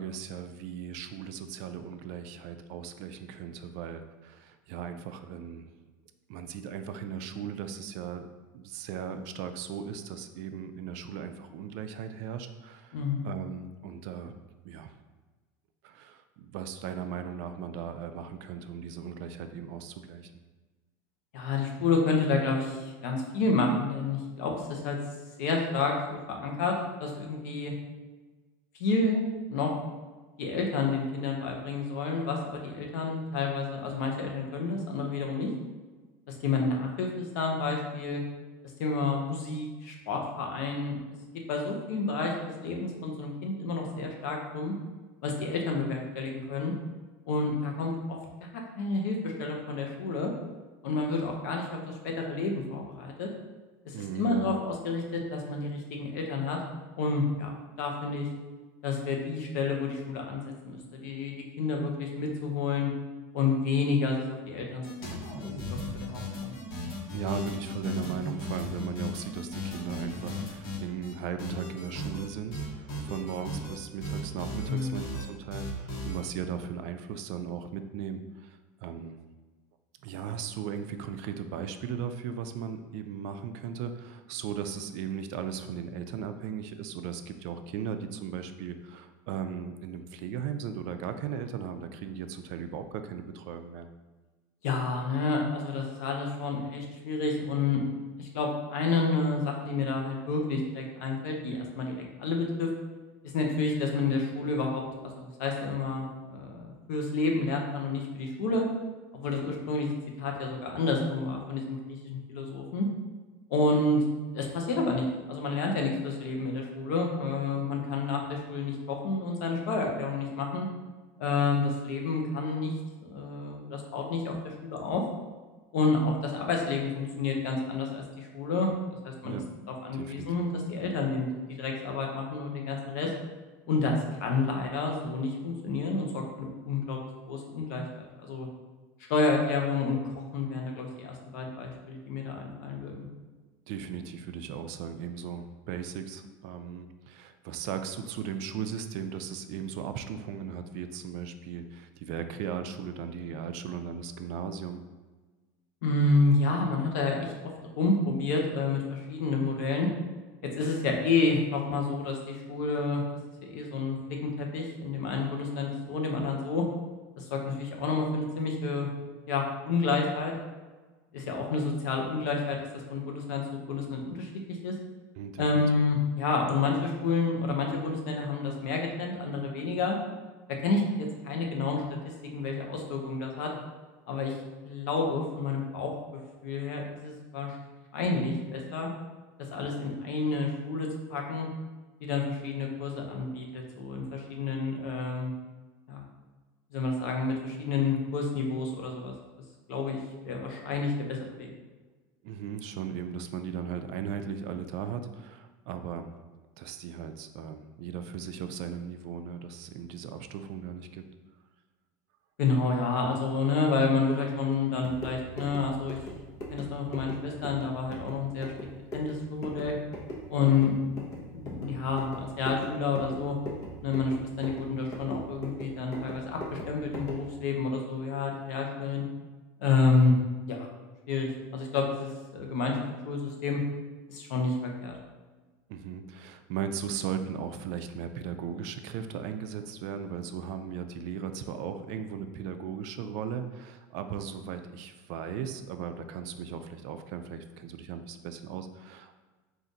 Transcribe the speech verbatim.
ist ja, wie Schule soziale Ungleichheit ausgleichen könnte, weil ja einfach, ähm, man sieht einfach in der Schule, dass es ja sehr stark so ist, dass eben in der Schule einfach Ungleichheit herrscht. Mhm. Ähm, und da, äh, ja, was deiner Meinung nach man da äh, machen könnte, um diese Ungleichheit eben auszugleichen. Ja, die Schule könnte da, glaube ich, ganz viel machen, denn ich glaube, es ist halt sehr stark so verankert, dass irgendwie viel noch die Eltern den Kindern beibringen sollen, was aber die Eltern teilweise, also manche Eltern können das, andere wiederum nicht. Das Thema Nachhilfe ist da ein Beispiel, das Thema Musik, Sportverein. Es geht bei so vielen Bereichen des Lebens von so einem Kind immer noch sehr stark drum, was die Eltern bewerkstelligen können. Und da kommt oft gar keine Hilfestellung von der Schule und man wird auch gar nicht auf das spätere Leben vorbereitet. Es ist immer Mhm. darauf ausgerichtet, dass man die richtigen Eltern hat. Und ja, da finde ich, das wäre die Stelle, wo die Schule ansetzen müsste, die, die Kinder wirklich mitzuholen und weniger sich auf die Eltern zu verlassen. Das ist, glaube ich, so der Hauptpunkt. Ja, bin ich voll deiner Meinung, vor allem wenn man ja auch sieht, dass die Kinder einfach den halben Tag in der Schule sind, von morgens bis mittags, nachmittags Mhm. manchmal zum Teil, und was sie ja da für einen Einfluss dann auch mitnehmen. Ähm, ja, hast du irgendwie konkrete Beispiele dafür, was man eben machen könnte, so dass es eben nicht alles von den Eltern abhängig ist? Oder es gibt ja auch Kinder, die zum Beispiel ähm, in einem Pflegeheim sind oder gar keine Eltern haben, da kriegen die ja zum Teil überhaupt gar keine Betreuung mehr. Ja, ne, also das ist alles schon echt schwierig und ich glaube, eine 'ne Sache, die mir da halt wirklich direkt einfällt, die erstmal direkt alle betrifft, ist natürlich, dass man in der Schule überhaupt, also das heißt ja immer, äh: „Fürs Leben lernt man und nicht für die Schule", obwohl das ursprüngliche Zitat ja sogar andersrum war von diesem griechischen Philosophen. Und es passiert aber nicht. Also, man lernt ja nichts fürs Leben in der Schule. Äh, man kann nach der Schule nicht kochen und seine Steuererklärung nicht machen. Ähm, das Leben kann nicht äh, das baut nicht auf der Schule auf. Und auch das Arbeitsleben funktioniert ganz anders als die Schule. Das heißt, man Ja, ist darauf definitiv. angewiesen, dass die Eltern den die Drecksarbeit machen und den ganzen Rest. Und das kann leider so nicht funktionieren und sorgt für 'ne unglaublich große Ungleichheit. Also, Steuererklärung und Kochen wären da, glaube ich, die ersten beiden Beispiele, die mir da einfallen würden. Definitiv würde ich auch sagen, ebenso Basics. Ähm, was sagst du zu dem Schulsystem, dass es eben so Abstufungen hat, wie jetzt zum Beispiel die Werkrealschule, dann die Realschule und dann das Gymnasium? Hm, ja, man hat da ja echt oft rumprobiert, äh, mit verschiedenen Modellen. Jetzt ist es ja eh noch mal so, dass die Schule, das ist ja eh so ein Flickenteppich. In dem einen Bundesland ist es so, in dem anderen so. Das sorgt natürlich auch noch mal für eine ziemliche, ja, Ungleichheit. Ist ja auch eine soziale Ungleichheit, dass das von Bundesland zu Bundesland unterschiedlich ist. Mhm, definitiv. Ähm, ja, und manche Schulen oder manche Bundesländer haben das mehr getrennt, andere weniger. Da kenne ich jetzt keine genauen Statistiken, welche Auswirkungen das hat, aber ich glaube, von meinem Bauchgefühl her ist es wahrscheinlich besser, das alles in eine Schule zu packen, die dann verschiedene Kurse anbietet, so in verschiedenen, ähm, ja, wie soll man das sagen, mit verschiedenen Kursniveaus oder sowas. Das glaube ich, wäre wahrscheinlich der bessere Weg. Mhm, schon eben, dass man die dann halt einheitlich alle da hat, aber dass die halt ähm, jeder für sich auf seinem Niveau, ne, dass es eben diese Abstufung da nicht gibt. Genau, ja, also, ne, weil man wird halt schon dann vielleicht, ne, also ich kenne das noch von meinen Schwestern, da war halt auch noch ein sehr strikt getrenntes Schulmodell und ja, als Realschüler oder so, ne, meine Schwestern, die wurden da schon auch irgendwie dann teilweise abgestempelt im Berufsleben oder so, ja, die Realschülerin. Ähm, ja, schwierig. Also ich glaube, dieses äh, gemeinschaftliche Schulsystem ist schon nicht verkehrt. Mhm. Meinst du, es sollten auch vielleicht mehr pädagogische Kräfte eingesetzt werden? Weil so haben ja die Lehrer zwar auch irgendwo eine pädagogische Rolle, aber soweit ich weiß, aber da kannst du mich auch vielleicht aufklären, vielleicht kennst du dich ja ein bisschen besser aus,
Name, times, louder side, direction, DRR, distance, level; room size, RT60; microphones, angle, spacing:
voice 1, 0.0-5.7 6.3-8.3 8.5-13.0 13.2-14.3 14.6-14.9 15.8-20.3 53.9-54.5 67.1-79.2 80.0-93.9 129.2-129.5 129.9-130.3 143.7-154.8 175.2-175.6 202.2-206.1 206.6-211.0 235.7-249.2, right 8 dB, 70° right, 9 dB, 0.3 m, -37 dB
voice 2, 12.9-13.3 21.3-25.0 25.4-26.7 27.0-27.7 28.8-29.7 30.4-35.5 36.3-38.2 38.8-41.0 41.5-44.7 45.2-46.7 47.3-50.3 50.8-53.3 53.9-56.6 57.0-58.3 58.8-62.9 63.3-66.6 74.7-75.0 94.6-97.8 98.2-101.9 102.2-102.7 103.2-108.6 109.1-112.9 113.5-114.0 114.3-120.7 121.2-122.7 123.0-124.3 124.6-125.0 125.7-128.7 129.0-129.4 129.7-131.3 131.6-133.1 133.7-137.0 137.3-138.5 139.1-143.1 155.8-157.3 157.8-159.9 160.4-163.0 163.4-166.6 167.2-168.9 169.3-170.3 171.1-172.6 172.9-174.7 175.4-180.0 180.6-181.8 182.3-183.5 184.1-184.4 184.7-187.6 187.9-188.9 189.5-191.5 192.0-195.3 195.9-196.0 196.7-199.1 199.7-200.0 200.2-201.5 212.4-216.0 216.5-218.5 218.9-219.7 220.3-220.7 221.3-223.4 223.8-229.1 229.6-230.2 230.5-230.7 231.1-232.8 233.0-233.6 234.1-235.0, left 4 dB, 80° left, 1 dB, 0.8 m, -29 dB
sound 1, 64.8-71.1 71.4-72.2 72.5-73.7 74.0-75.2 75.5-76.2, left 1 dB, 55° left, 1.2 m, -36 dB
sound 2, 214.7-227.3, equal, 35° left, 0.9 m, -41 dB
3.7 x 2.5 x 4.0 m, 1.3 s
supercardioid pair, 130°, 9 cm